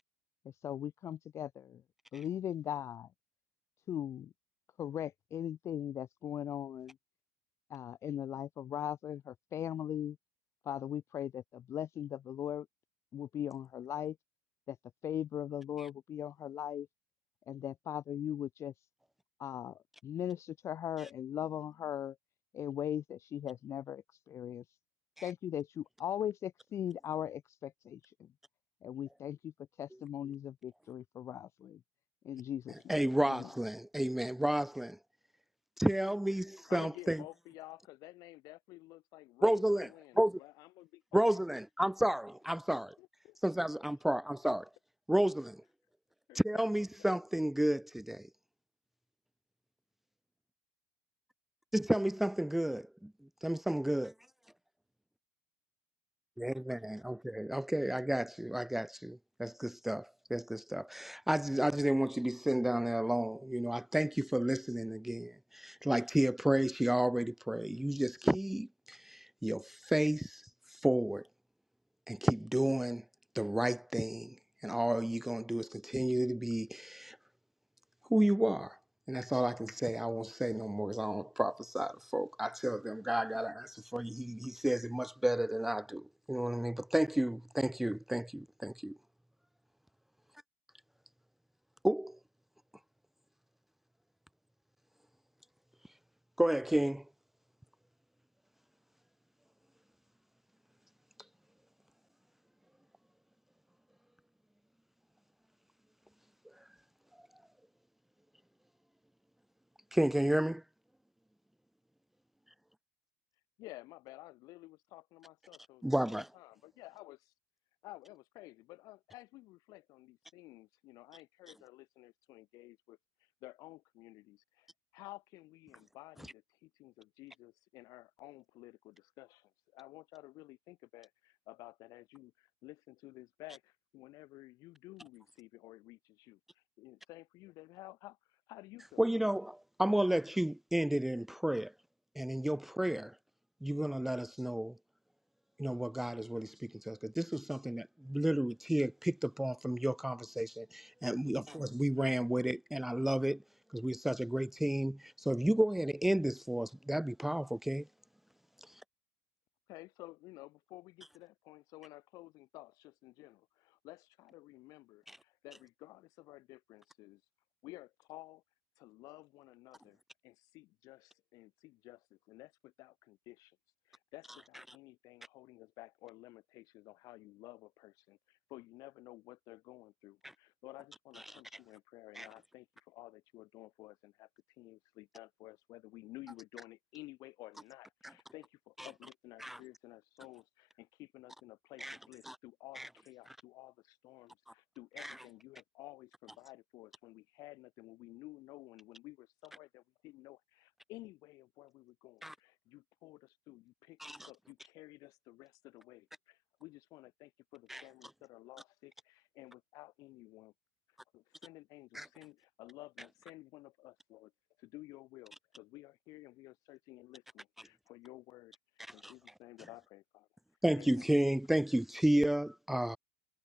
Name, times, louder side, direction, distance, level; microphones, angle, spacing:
voice 1, 0.6-1.8 2.1-3.1 3.9-4.3 4.8-6.9 7.7-10.2 10.7-12.7 13.1-14.2 14.7-14.8 15.0-16.9 17.5-18.7 19.4-19.7 20.0-22.2 22.5-24.6 25.2-28.1 28.8-29.5 29.8-31.8 32.2-32.8 33.3-33.5, left 10 dB, 45° left, 2.0 m, -39 dB
voice 2, 32.9-35.0 35.8-37.2 39.4-39.9 40.2-40.4 41.1-43.0 43.4-44.6 45.1-45.6 46.3-48.3 51.7-53.1 53.4-54.1 56.4-70.4 70.7-71.2 72.1-73.0 73.3-74.4 74.6-77.2 78.1-78.8 79.1-89.0 91.8-92.2 96.4-97.0 109.9-110.6 115.8-116.3 139.0-141.7 142.2-143.2 143.6-144.7 145.6-153.4 153.7-157.9 158.7-158.8 165.1-165.2 181.3-181.4 182.2-182.3 188.8-188.9 189.4-189.6 191.8-192.0 192.3-192.4 192.8-192.9 195.0-195.1 202.2-202.3 204.0-204.3 207.7-207.8 211.9-212.1 219.0-219.1 220.6-223.0, right 1 dB, 5° right, 0.5 m, -32 dB
voice 3, 36.7-41.4 43.0-43.4 44.4-44.6 46.3-46.6 47.0-47.1 113.6-117.3 117.8-123.0 123.4-139.2 152.0-152.2 159.7-167.2 167.6-168.4 168.8-173.6 173.9-184.3 184.6-210.5 211.1-214.3 214.6-218.6 218.9-220.3 220.7-221.1, left 19 dB, 60° left, 6.4 m, -53 dB
hypercardioid pair, 85°, 7 cm